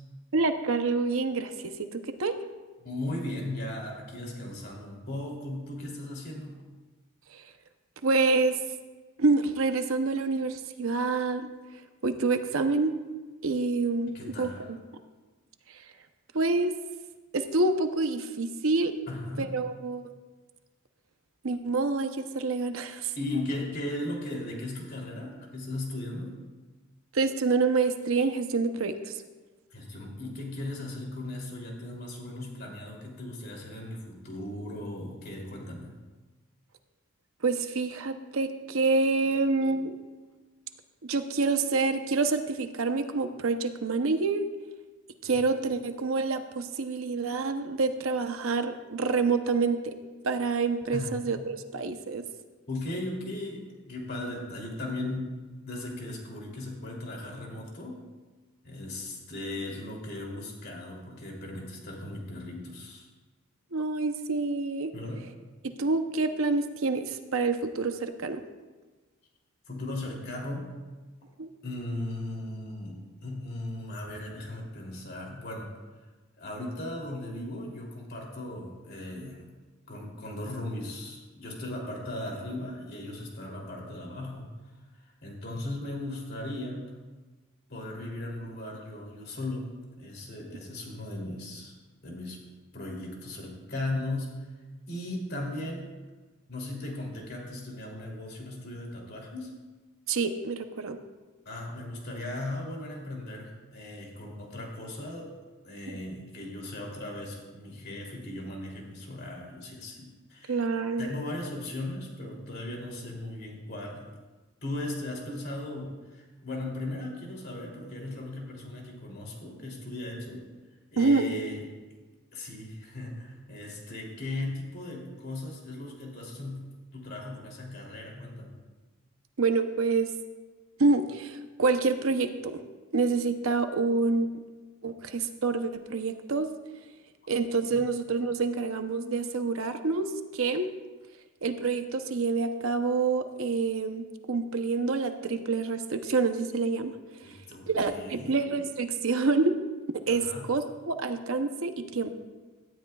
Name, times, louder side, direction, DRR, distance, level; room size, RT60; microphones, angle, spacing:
voice 1, 0.3-2.4 7.3-7.4 8.0-8.5 9.2-11.5 12.0-13.0 13.4-14.5 16.3-16.8 17.3-18.9 19.4-20.1 21.4-23.1 27.1-29.1 37.4-40.0 41.0-44.5 45.2-49.9 50.2-52.2 63.7-64.9 65.6-68.4 71.4-71.5 100.1-101.0 105.9-106.0 110.5-111.1 121.0-121.3 129.4-130.1 130.8-132.6 132.9-134.3 134.8-136.5 137.3-140.7 141.4-147.0 147.7-149.6 149.9-152.1, right 3 dB, 65° right, 8 dB, 0.8 m, -27 dB
voice 2, 2.8-6.6 14.1-14.7 19.1-19.6 23.1-26.3 29.7-35.9 50.9-51.2 52.7-57.9 58.6-63.1 64.9-65.2 69.7-70.7 71.6-75.7 76.4-79.5 79.9-84.5 85.0-86.9 87.7-89.7 90.0-91.7 92.0-92.4 92.7-94.5 94.9-95.8 96.5-99.5 101.4-105.3 105.6-110.6 111.0-114.2 114.6-120.4 120.9-121.6 122.3-128.6 137.7-137.8 147.2-148.3 150.1-150.5, left 1 dB, 45° left, -1 dB, 3.0 m, -37 dB
17.0 x 12.5 x 2.4 m, 1.3 s
head